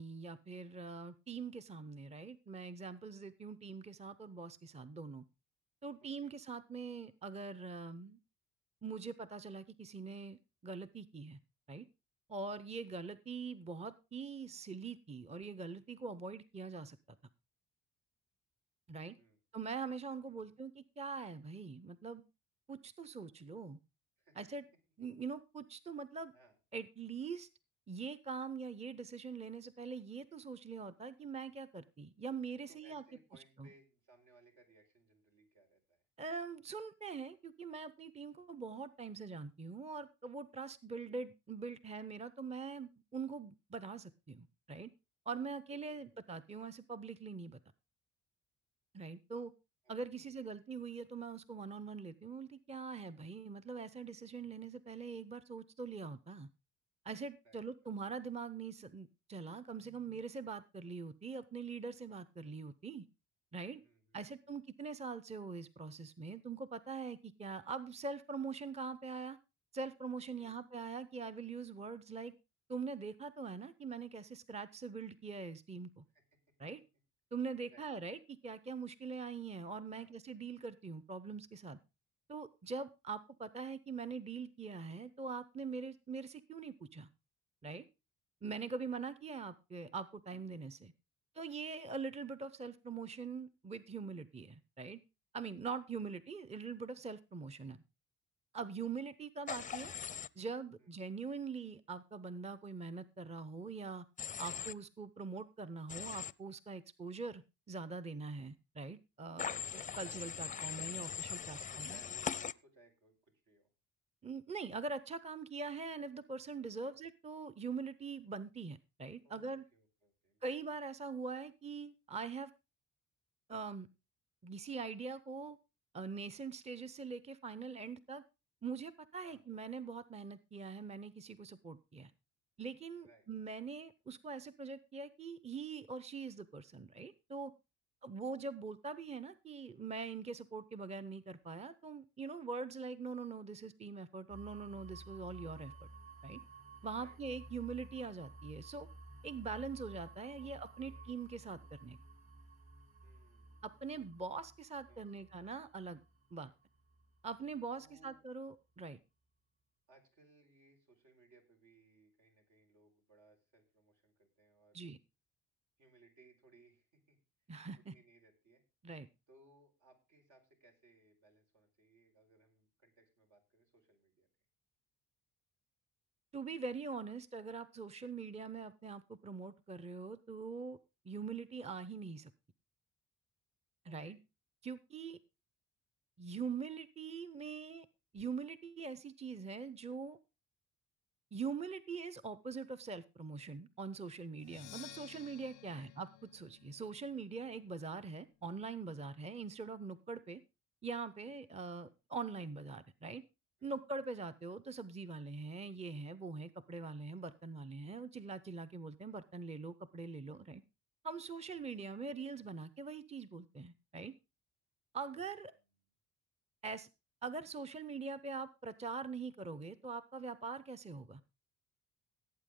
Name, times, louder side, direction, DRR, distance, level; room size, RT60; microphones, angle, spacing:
voice 1, 0.0-5.2 5.8-8.2 8.8-10.4 10.6-11.4 11.7-11.9 12.3-17.0 18.9-19.2 19.5-22.2 22.7-23.8 24.4-24.6 25.0-26.3 26.7-27.5 27.9-33.0 33.6-33.7 36.2-44.9 45.3-47.6 48.9-49.5 49.9-56.5 57.0-63.1 63.5-63.8 64.1-69.4 69.7-72.3 72.7-76.0 76.6-76.8 77.3-81.8 82.3-87.1 87.6-87.8 88.4-90.9 91.3-95.0 95.3-97.8 98.5-99.9 100.4-104.0 104.4-107.4 107.7-112.0 114.2-119.6 120.4-122.5 123.5-123.9 124.4-125.6 125.9-128.2 128.6-132.1 132.6-137.5 138.0-145.7 146.2-146.4 146.8-148.9 149.2-152.0 153.6-156.0 156.3-156.5 157.2-159.0 164.7-165.0 167.5-167.9 168.8-169.1 176.3-180.8 181.0-182.3 183.8-184.2 184.6-185.2 186.2-187.9 188.1-190.2 191.3-196.1 196.3-200.4 200.8-203.2 203.6-210.6 211.0-214.1 214.9-215.5 216.6-216.9 217.2-221.2, right 4 dB, 20° right, 12 dB, 0.7 m, -43 dB
voice 2, 6.0-6.3 19.1-19.4 20.3-20.6 24.2-24.4 26.3-26.6 32.7-36.0 41.0-41.2 45.8-46.2 50.2-50.7 57.4-57.7 63.7-64.2 64.4-64.6 70.3-70.6 76.1-76.4 77.6-77.9 79.9-80.2 100.8-101.0 111.5-113.7 116.8-117.0 119.2-120.5 129.2-129.4 133.0-133.3 146.9-147.6 150.4-150.5 150.8-151.5 153.0-153.7 154.9-155.5 156.3-156.5 157.8-158.2 159.9-164.9 165.8-167.2 167.8-168.6 169.3-174.3 183.8-184.2 195.7-195.9 201.2-201.3 203.6-203.8 211.5-212.1, right 3 dB, 75° right, 2 dB, 4.8 m, -66 dB
Human voice / Train, 99.5-100.3 104.2-104.7 105.9-106.3 109.4-112.5, left 7 dB, 25° left, 0.5 m, -41 dB
sound 1, 144.3-158.1, right 2 dB, 45° right, 7.6 m, -55 dB
Percussion, 194.4-198.2, left 17 dB, 85° left, 0.5 m, -56 dB
17.0 x 8.4 x 3.7 m, 0.29 s
cardioid pair, 90°, 30 cm